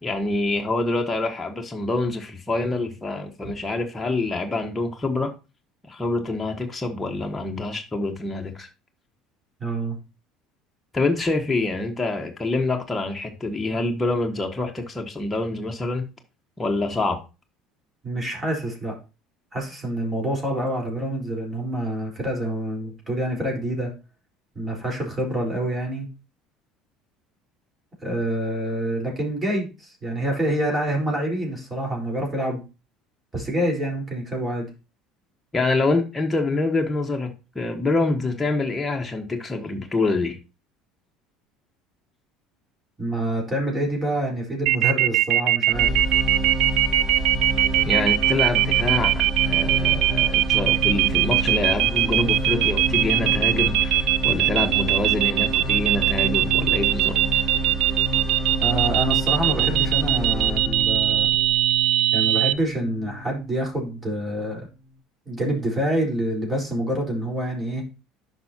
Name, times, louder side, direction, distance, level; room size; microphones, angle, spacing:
voice 1, 0.0-5.3 5.8-8.7 10.9-16.1 16.6-17.2 35.5-40.4 47.8-57.2, left 2 dB, 15° left, 1.2 m, -26 dB
voice 2, 9.6-10.0 18.0-18.9 19.5-23.9 24.5-26.1 28.0-32.6 33.3-34.7 43.0-45.9 58.6-61.3 62.1-64.7 65.3-67.8, right 1 dB, 20° right, 4.2 m, -27 dB
sound 1, 44.7-62.5, right 16 dB, 70° right, 0.3 m, -20 dB
sound 2, 45.7-63.7, right 1 dB, 45° right, 2.9 m, -28 dB
10.0 x 5.8 x 2.8 m
hypercardioid pair, 80°, 0 cm